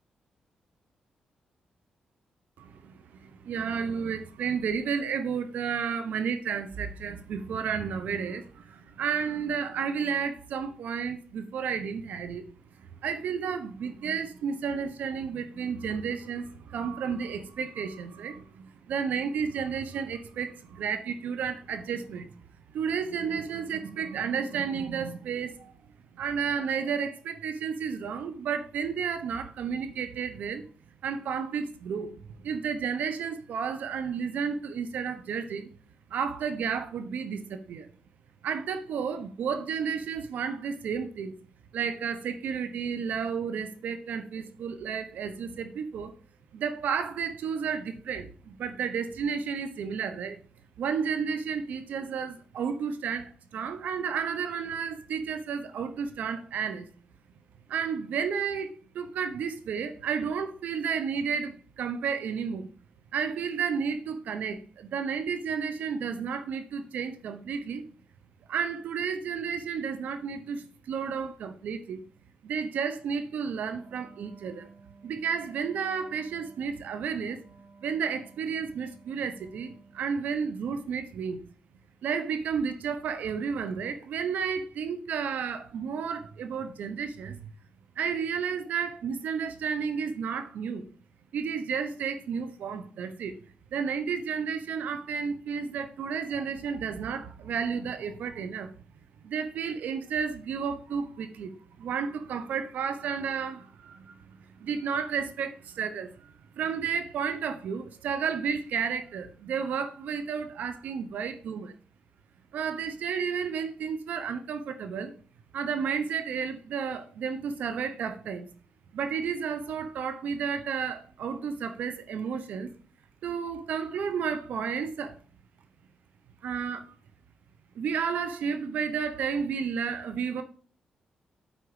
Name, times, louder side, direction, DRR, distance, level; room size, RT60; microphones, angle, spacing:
voice 1, 2.6-12.4 12.8-22.4 22.7-25.7 26.1-30.6 31.0-35.7 36.1-37.9 38.4-41.3 41.7-46.2 46.5-50.4 50.8-56.9 57.7-58.7 58.9-62.7 63.1-67.8 68.5-72.0 72.4-74.7 75.0-77.4 77.8-81.4 82.0-87.5 88.0-90.8 91.3-93.4 93.7-98.7 99.2-111.7 112.5-115.1 115.5-118.5 118.9-122.7 123.2-125.1 126.4-127.0 127.7-130.4, right 6 dB, 80° right, 10 dB, 1.0 m, -32 dB
Wind instrument woodwind instrument, 73.7-80.2, right 4 dB, 55° right, 3.7 m, -55 dB
8.5 x 4.5 x 5.0 m, 0.42 s
cardioid pair, 65°, 3 cm